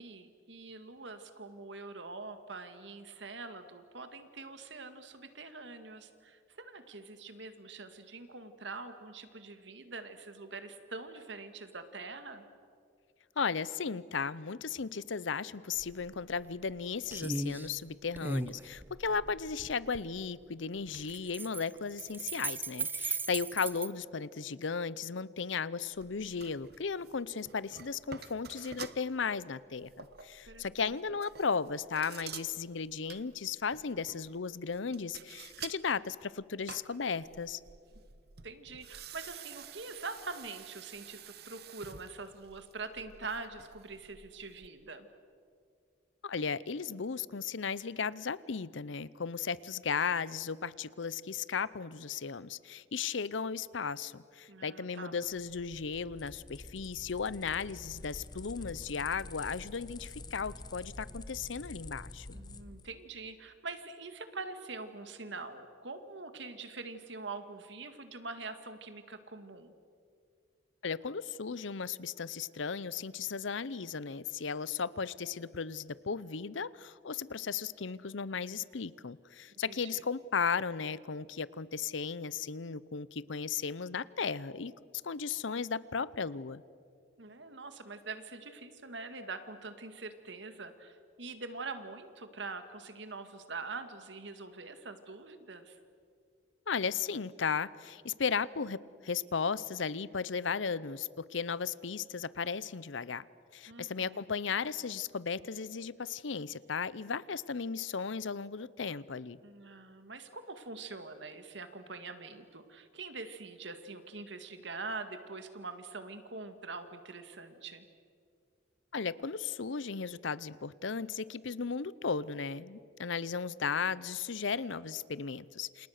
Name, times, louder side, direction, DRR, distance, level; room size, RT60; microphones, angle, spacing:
voice 1, 0.0-12.4 30.5-30.9 38.4-45.1 54.5-55.2 62.3-69.7 79.7-80.0 87.2-95.8 103.7-104.2 109.4-117.9, right 3 dB, 75° right, 9 dB, 2.0 m, -44 dB
voice 2, 13.4-37.6 46.2-62.3 70.8-84.7 85.0-86.6 96.7-103.3 103.5-109.4 118.9-125.9, left 5 dB, 85° left, 19 dB, 0.7 m, -35 dB
sound 1, 15.8-15.9 16.3-16.8 17.1-17.7 18.2-20.1 20.9-23.9, right 3 dB, 10° right, 0.7 m, -37 dB
Coffee Napoletana, 26.0-29.3 29.8-35.8 36.1-44.7, right 7 dB, 55° right, 1.0 m, -50 dB
sound 2, 55.3-62.9, left 2 dB, 20° left, 0.7 m, -48 dB
29.0 x 27.5 x 6.6 m, 2.3 s
head